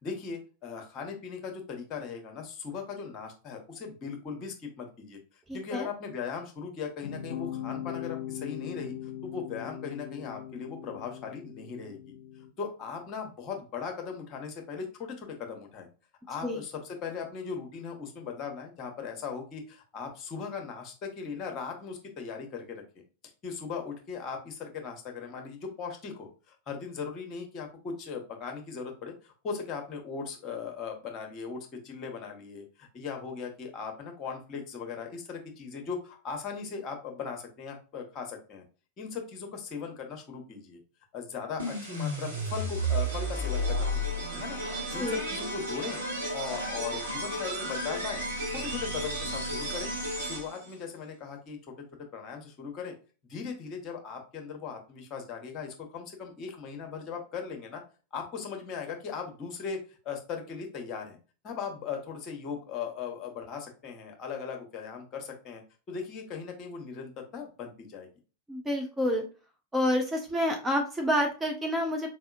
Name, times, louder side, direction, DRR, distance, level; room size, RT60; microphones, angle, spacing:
voice 1, 0.0-5.2 5.5-12.1 12.6-15.9 16.3-22.8 23.4-38.6 39.0-40.8 41.1-44.6 44.9-46.0 46.3-48.2 48.5-49.9 50.2-51.8 52.1-52.9 53.3-57.8 58.1-61.2 61.4-65.6 65.9-68.1, left 6 dB, 35° left, 3 dB, 1.2 m, -38 dB
voice 2, 5.5-5.9 16.4-16.6 45.0-45.2 68.5-69.2 69.7-72.1, equal, 10° right, 2 dB, 0.7 m, -28 dB
sound 1, 7.0-12.5, left 10 dB, 65° left, 0.6 m, -40 dB
sound 2, 41.6-50.7, right 1 dB, 75° right, 1.4 m, -32 dB
4.7 x 3.5 x 2.4 m, 0.34 s
figure-of-eight pair, 90°, 0 cm